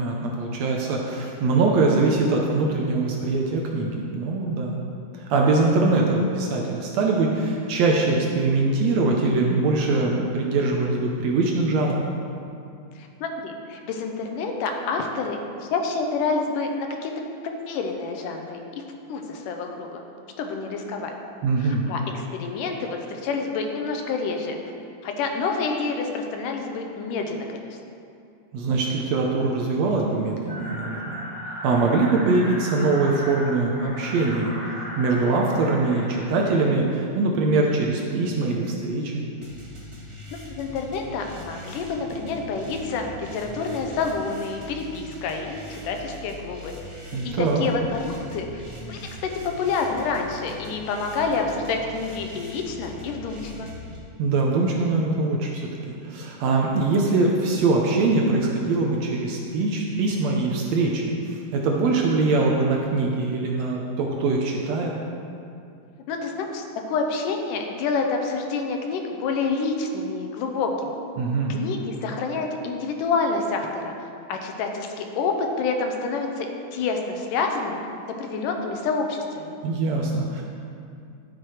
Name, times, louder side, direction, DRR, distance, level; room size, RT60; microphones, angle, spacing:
voice 1, 0.0-4.8 5.1-12.0 21.4-21.8 28.5-31.0 31.6-34.5 35.0-39.2 47.1-47.6 54.2-64.9 71.2-71.5 79.6-80.4, right 3 dB, 70° right, 0 dB, 1.8 m, -23 dB
voice 2, 13.0-17.1 17.4-18.6 19.1-20.0 20.4-21.1 21.6-24.6 25.0-27.7 40.3-46.7 47.2-53.7 66.1-70.9 71.5-77.8 78.2-79.6, left 4 dB, 85° left, 3 dB, 2.5 m, -28 dB
sound 1, 30.5-36.7, equal, 20° left, 1.8 m, -36 dB
sound 2, 39.4-54.0, left 1 dB, 20° right, 0.8 m, -41 dB
12.0 x 6.2 x 4.9 m, 2.5 s
omnidirectional pair, 3.7 m